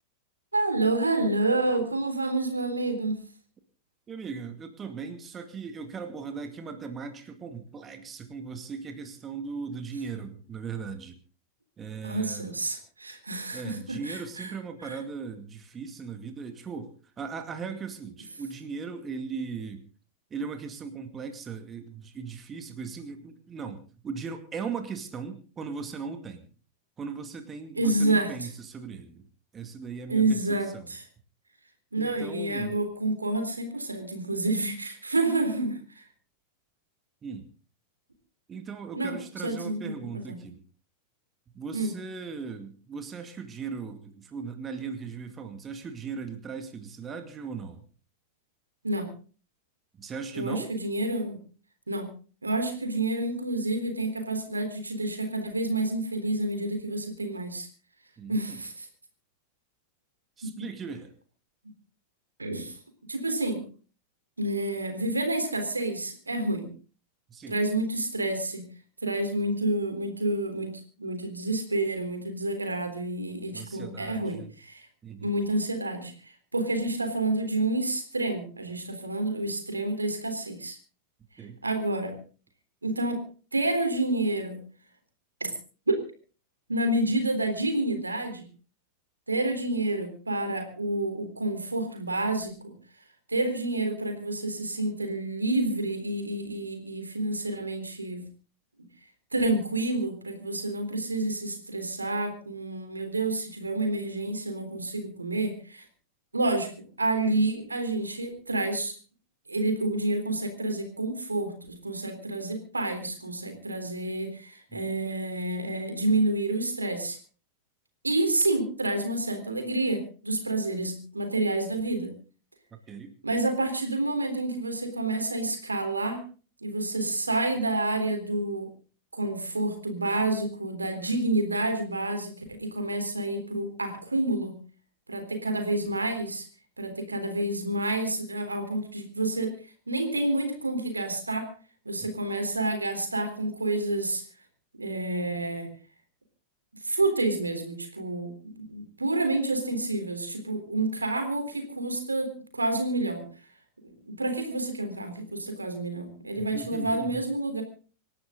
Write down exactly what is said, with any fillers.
Hello, hello! Como vamos, meu amigo? Minha amiga, eu tô bem, só que eu quero abordar aqui uma temática complexa com você, que é a questão do, do dinheiro, na verdade. É, Ansas. é, dinheiro sempre é uma parada difícil na vida. Tipo, a, a, a real é que é o seguinte, o dinheiro, ele, ele é uma questão complexa e e difícil, coisa assim. Não, o dinheiro é uma questão quando você não o tem. Quando você tem, você nem Exato, pensa sobre ele. Essa daí é a minha exato. percepção. Não, e Então, eu concordo cem por cento, inclusive. hum, então eu quero te Não, trazer uma certo, pergunta completamente. aqui. Hum. Você, você acha que o dinheiro, tipo, na na linha do que a gente veio falando, você acha que o dinheiro ele traz felicidade ou não? Não, Você acha que eu acho que o não? dinheiro. Não, eu acho que o dinheiro, inclusive, tem a capacidade de te deixar cada vez mais infeliz à medida que você tem mais. Hum. Explique-me. Tipo assim, é, viver na escassez é ruim. Sim. Traz muito estresse, traz muito, muito, muito, muito desespero, muito desagrado e, e, tipo, é ruim, Ansiedade. Uhum. muita ansiedade. Porque a gente está falando de um extremo, a gente está falando do extremo da escassez. Ok. Agora, então, ter o dinheiro na medida da dignidade, ter o dinheiro para o, o conforto básico, ter o dinheiro para que você se sinta livre e, e, e financeiramente tranquilo, para que você não precise se estressar com, meu Deus, se tiver uma emergência eu não consigo comer. Lógico, ali a gente traz, ele, o dinheiro consegue trazer conforto, consegue trazer paz, consegue trazer, é, é, diminuir o estresse. E sim, traz uma certa alegria dos prazeres materiais da vida. Ok. Mas a partir do momento em que você começa a escalar e você sai da área do conforto básico, da dignidade básica e começa a ir para o acúmulo, para ter cada vez mais, para ter cada vez mais, ao ponto de que você nem tem muito com o que gastar, você começa a gastar com coisas é, fúteis mesmo, tipo, puramente ostensivas, tipo, um carro que custa quase um milhão. Para que que você quer um carro que custa quase um milhão? Ele vai te levar no mesmo lugar.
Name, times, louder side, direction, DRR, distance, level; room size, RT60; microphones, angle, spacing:
voice 1, 0.5-3.2 12.0-14.5 14.8-15.0 27.8-28.3 30.1-31.0 31.9-36.0 38.9-40.4 41.7-41.9 48.8-49.1 50.3-51.4 51.9-52.1 52.4-57.7 58.3-58.9 60.4-60.5 62.4-62.8 63.1-63.6 64.4-66.7 67.5-68.6 69.0-70.7 71.0-74.9 75.2-80.8 81.6-82.1 82.8-83.2 83.5-84.6 85.4-85.5 85.9-86.0 86.7-88.5 89.3-92.7 93.3-98.2 99.3-105.8 106.3-106.7 107.0-108.9 109.5-117.2 118.0-122.1 123.2-126.2 126.6-128.7 129.1-134.5 135.1-136.5 136.8-139.5 139.9-141.5 141.9-144.2 144.7-145.7 146.8-153.2 153.8-157.6, right 2 dB, 80° right, 6 dB, 3.6 m, -29 dB
voice 2, 4.1-11.2 11.8-12.6 13.5-19.8 20.3-26.5 27.0-29.2 29.5-30.9 32.0-32.8 37.2-37.5 38.5-40.6 41.5-47.8 49.9-50.8 58.2-58.6 60.4-61.1 67.3-67.6 73.5-74.5 75.0-75.3 81.4-81.6 114.7-114.8 122.7-123.1 142.0-142.1 156.4-157.2, right 5 dB, 20° right, 7 dB, 2.3 m, -38 dB
26.5 x 12.0 x 3.9 m, 0.38 s
figure-of-eight pair, 90°, 0 cm